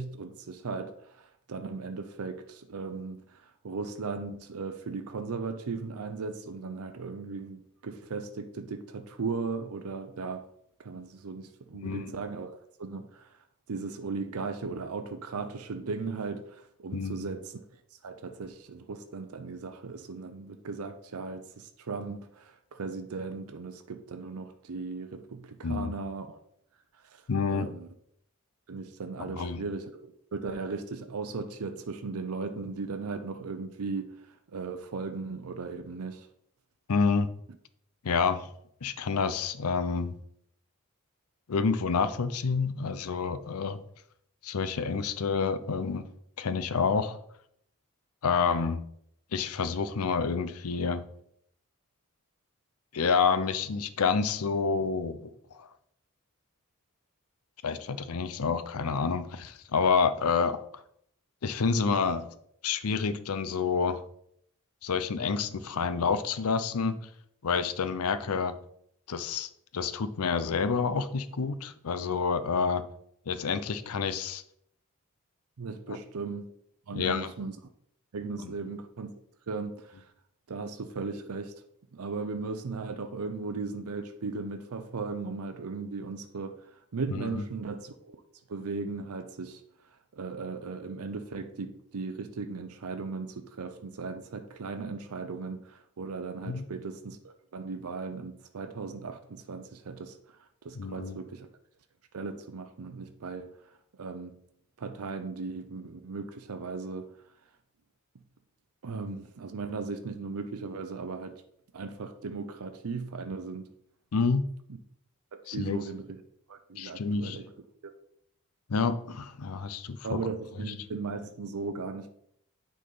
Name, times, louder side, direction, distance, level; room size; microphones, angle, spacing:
voice 1, 0.0-10.5 10.8-13.4 13.7-17.6 18.0-26.4 27.0-27.2 27.5-27.9 28.7-36.3 75.6-76.5 76.9-77.6 78.1-79.1 79.5-80.1 80.5-81.5 81.9-88.2 88.5-89.6 90.1-100.2 100.6-101.5 102.1-103.5 104.0-104.4 104.8-107.1 108.8-111.4 111.7-113.7 115.3-116.2 116.5-117.5 117.8-117.9 120.0-122.1, right 4 dB, 85° right, 0.6 m, -37 dB
voice 2, 16.9-17.3 25.6-25.9 27.3-27.7 29.2-29.6 36.9-37.3 38.0-38.5 38.8-40.1 41.5-43.8 44.4-46.0 46.4-47.2 48.2-48.8 49.3-51.0 52.9-55.3 55.6-55.7 57.6-60.6 61.4-62.3 62.6-64.0 64.8-66.9 67.4-68.5 69.1-72.8 73.3-74.4 75.9-76.0 76.9-77.3 78.4-78.5 87.1-87.4 96.4-96.6 100.8-101.2 114.1-114.4 115.5-115.8 116.8-117.4 118.7-120.2, left 5 dB, 90° left, 0.6 m, -28 dB
9.3 x 4.0 x 4.0 m
head